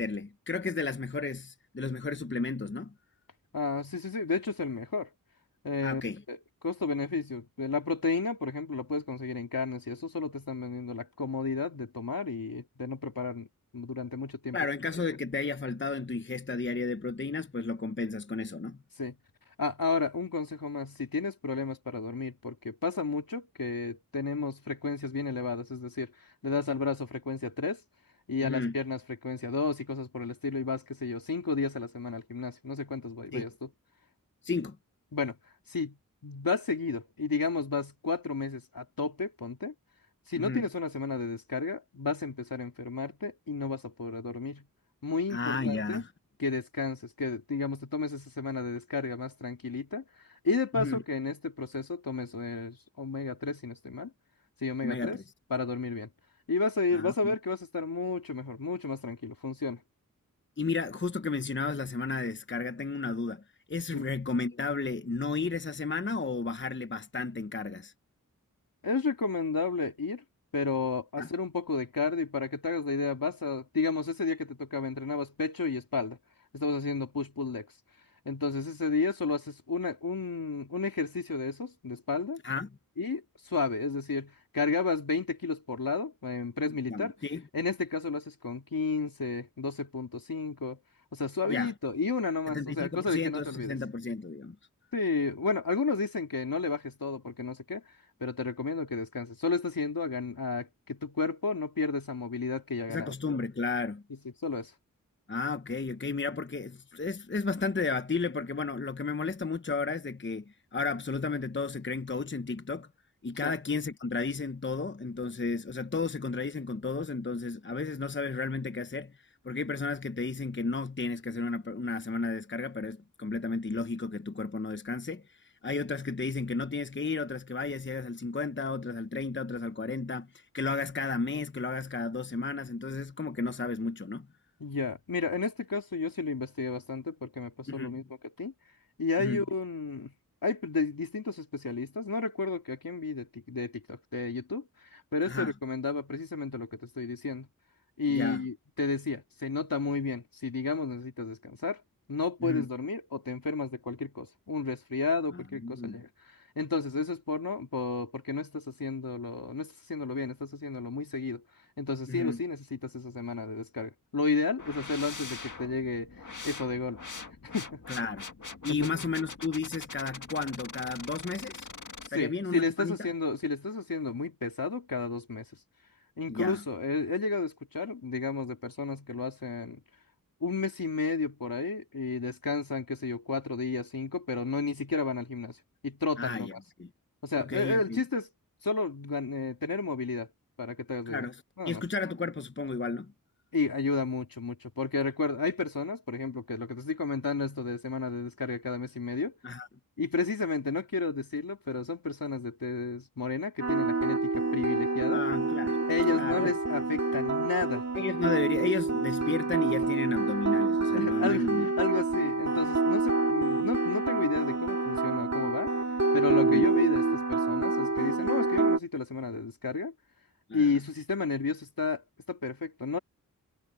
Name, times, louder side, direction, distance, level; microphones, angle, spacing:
voice 1, 0.0-2.9 5.8-6.2 14.5-18.8 28.4-28.8 33.3-33.4 34.4-34.8 40.4-40.7 45.3-46.1 50.8-51.0 54.8-55.2 56.9-57.3 60.6-63.4 63.7-67.9 71.2-71.3 82.4-82.7 86.9-87.4 91.5-91.7 92.5-94.6 102.9-104.0 105.3-110.4 110.7-112.9 113.2-119.1 119.4-125.2 125.6-134.3 137.7-138.1 139.2-139.4 145.3-145.5 148.1-148.4 152.4-152.7 155.3-156.0 162.1-162.4 167.9-168.3 168.6-171.7 172.1-173.1 176.3-176.6 186.2-186.5 186.8-186.9 187.4-188.0 191.1-191.4 191.7-193.1 199.4-199.7 205.1-205.8 206.1-206.5 207.9-211.7 216.4-216.7 220.5-220.7, left 4 dB, 35° left, 0.9 m, -33 dB
voice 2, 3.5-5.1 5.6-6.0 6.3-6.4 6.6-13.5 13.7-14.6 19.0-19.1 19.6-26.1 26.4-27.8 28.3-33.7 35.1-35.4 35.7-36.0 36.2-39.7 40.3-44.6 45.0-46.0 46.4-50.0 50.4-54.1 54.6-55.2 55.5-56.1 56.5-59.8 63.9-64.1 68.8-70.2 70.5-76.2 76.5-77.7 78.3-82.4 83.0-87.2 87.5-90.8 91.1-93.8 94.9-97.8 98.2-103.1 104.4-104.7 113.4-113.5 134.6-138.0 138.4-138.5 139.0-140.1 140.4-144.7 144.9-147.5 148.0-151.8 152.1-156.1 156.6-161.4 161.8-166.1 166.4-167.0 167.4-167.8 168.7-168.9 172.1-175.5 176.2-179.8 180.4-185.6 185.8-186.5 187.2-188.3 188.6-190.3 190.6-191.3 191.6-191.8 193.5-199.4 200.0-205.2 205.9-207.8 210.9-211.4 211.8-215.7 216.1-219.9 220.5-223.0, left 4 dB, 80° left, 2.7 m, -32 dB
sound 1, 164.6-172.1, left 4 dB, 60° left, 1.7 m, -43 dB
rmr morphagene reels - guitar chords, 203.6-218.8, right 3 dB, 50° right, 2.1 m, -27 dB
wide cardioid pair, 75°, 34 cm